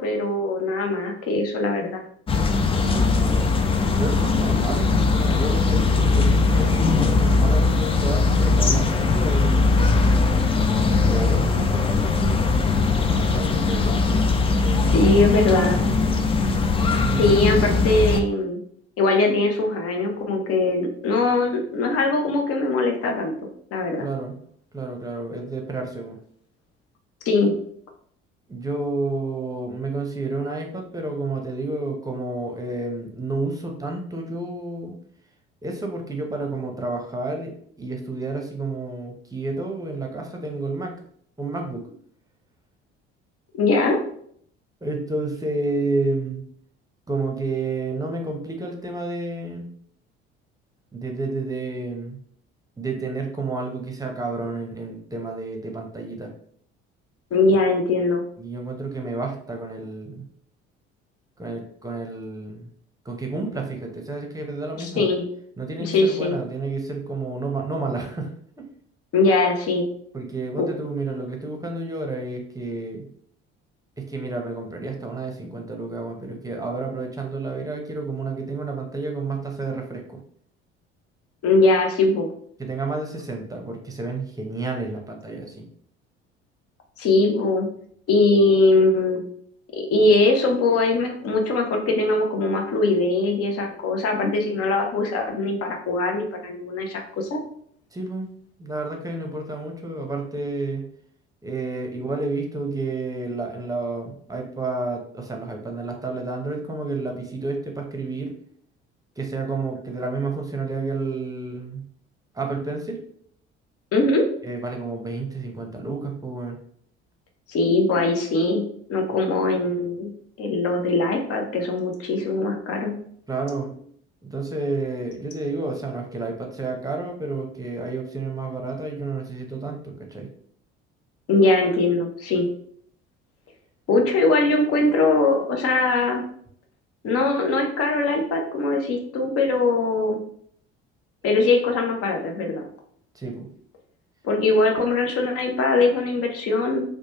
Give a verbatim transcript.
pero nada más que eso, la verdad. Sí, es verdad. Sí, aparte, igual ya tiene sus años, como que no, no es algo como que me molesta tanto, la verdad. Claro, claro, claro, es de esperarse, po. Sí, Yo me considero un iPad, pero como te digo, como eh, no uso tanto yo eso porque yo para como trabajar y estudiar así como quieto en la casa tengo el Mac, un MacBook. ya, Entonces, como que no me complica el tema de, de, de, de, de- de tener como algo que sea cabrón en, en tema de, de pantallita. ya entiendo. Y yo encuentro que me basta con el, con el, con el, con que cumpla, fíjate, ¿sabes? Que da lo mismo. Sí, No tiene que sí, ser buena, sí, tiene que ser como no, ma- no mala. ya, sí. Porque ponte tú, mira, lo que estoy buscando yo ahora es que, es que mira, me compraría hasta una de cincuenta lucas, weón, pero es que ahora aprovechando la Navidad quiero como una que tenga una pantalla con más tasa de refresco. Ya, sí, po. Que tenga más de sesenta porque se ven geniales las pantallas así. Sí, po. Y, y eso, pues, es me- mucho mejor que tengamos como más fluidez y esas cosas. Aparte, si no la vas a usar ni para jugar ni para ninguna de esas cosas. Sí, pues, la verdad es que no importa mucho. Aparte, eh, igual he visto que la- en los iPad, o sea, en los iPads, en las tablets de Android, como que el lapicito este para escribir, que sea como que de la misma funcionalidad que el Apple Pencil, Ujú. eh, vale como veinte cincuenta lucas, pues, bueno. Sí, pues ahí sí. No como en, en los del iPad, que son muchísimo más caros. Claro. Entonces, yo te digo, o sea, no es que el iPad sea caro, pero que hay opciones más baratas y yo no necesito tanto, ¿cachai? Ya entiendo, sí. Mucho igual yo encuentro, o sea, no, no es caro el iPad, como decís tú, pero, pero sí hay cosas más baratas, es verdad. Sí, pues. Porque igual comprarse un iPad es una inversión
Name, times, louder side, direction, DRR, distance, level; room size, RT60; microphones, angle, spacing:
voice 1, 0.0-2.0 14.9-15.8 17.2-18.6 19.0-23.3 23.7-24.1 27.3-27.5 43.5-44.0 57.3-58.2 64.8-65.3 65.8-66.4 69.1-69.8 70.6-70.7 81.4-82.3 87.0-87.7 88.1-89.2 89.7-97.4 113.9-114.2 117.5-118.6 118.9-120.1 120.4-122.9 131.3-132.5 133.9-136.2 137.0-140.2 141.2-142.6 144.2-146.8, left 3 dB, 50° left, 3 dB, 0.7 m, -21 dB
sound 1, 2.3-18.2, left 3 dB, 20° left, 0.3 m, -20 dB
voice 2, 2.8-3.6 4.0-4.9 5.2-9.9 10.8-14.0 14.4-15.0 16.8-17.4 24.0-24.3 24.7-26.2 28.5-34.9 35.6-40.9 41.4-41.8 44.8-46.5 47.1-49.7 50.9-52.2 52.8-56.3 57.5-57.6 58.4-60.2 61.4-62.7 63.0-65.1 65.6-68.3 70.1-73.1 74.0-80.2 82.6-85.6 97.9-98.3 98.6-100.9 101.4-108.3 109.2-111.9 112.3-113.0 114.4-116.6 123.3-123.7 124.2-130.3 143.1-143.5, right 3 dB, 10° right, 2 dB, 0.7 m, -30 dB
3.0 x 2.2 x 2.9 m, 0.63 s
hypercardioid pair, 60°, 31 cm